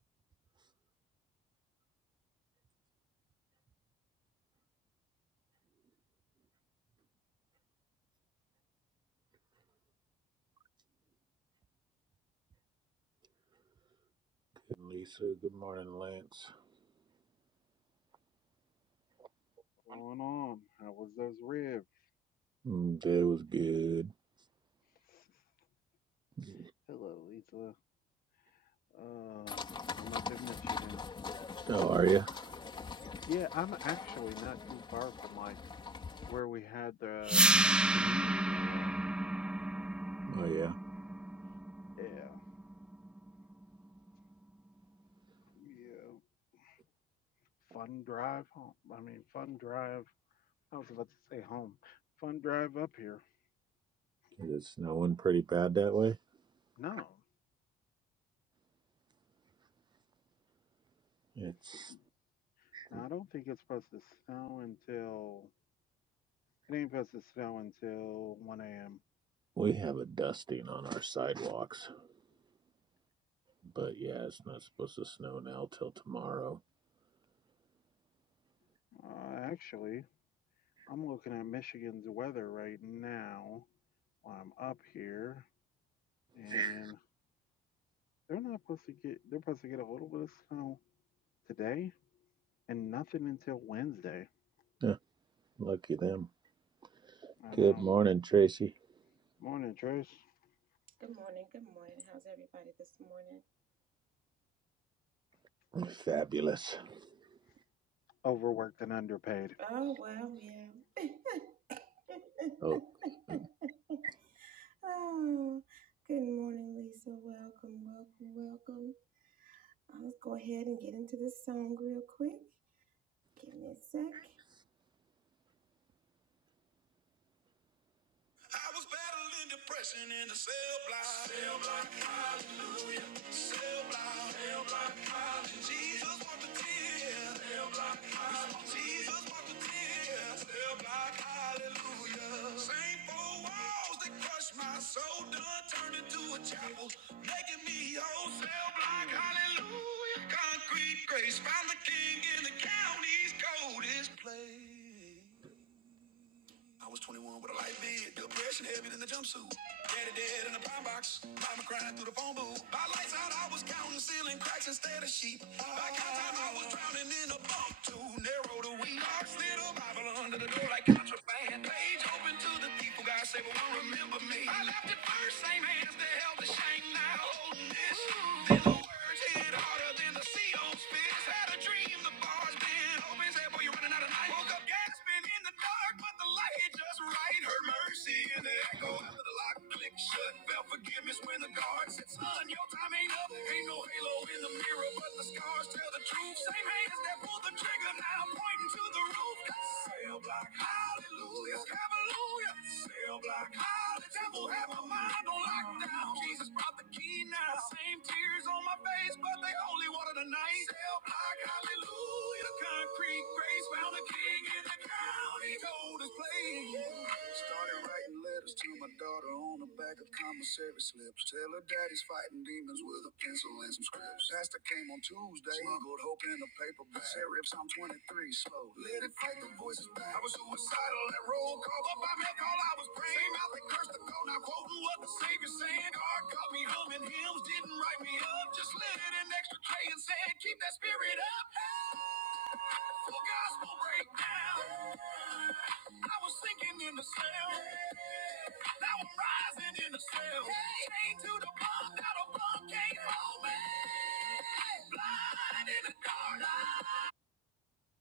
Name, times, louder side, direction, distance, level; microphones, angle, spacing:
voice 1, 14.8-16.6 19.9-20.0 22.6-24.1 26.4-26.7 31.7-32.6 40.3-40.8 54.4-56.2 61.4-61.9 62.7-63.0 69.6-72.0 73.8-76.6 80.8-80.9 86.5-86.9 94.8-95.0 95.6-96.3 97.1-98.7 105.7-107.1 112.6-112.8 113.3-113.4 114.0-114.1 124.1-124.2 170.5-171.0 178.5-178.7 188.7-188.9, right 6 dB, 25° right, 0.5 m, -33 dB
voice 2, 19.9-21.8 25.1-25.3 26.6-27.8 28.5-28.6 28.9-31.0 32.9-35.6 36.3-37.4 37.9-38.9 42.0-42.4 45.6-46.2 46.6-46.8 47.7-50.0 50.7-53.3 56.8-57.2 61.9-62.0 62.6-65.5 66.7-69.0 78.9-80.1 80.9-83.6 84.2-85.5 86.3-87.0 88.3-90.8 91.5-92.0 92.7-94.3 97.4-97.8 99.4-100.3 108.2-109.6, left 11 dB, 60° left, 1.4 m, -42 dB
sound 1, 29.5-36.4, left 5 dB, 30° left, 4.2 m, -43 dB
sound 2, 37.3-43.3, right 1 dB, 5° right, 1.1 m, -31 dB
voice 3, 101.0-103.4 109.6-114.1 114.4-119.0 119.4-122.5 123.4-124.3 128.4-257.1, right 9 dB, 55° right, 2.8 m, -39 dB
cardioid pair, 110°, 17 cm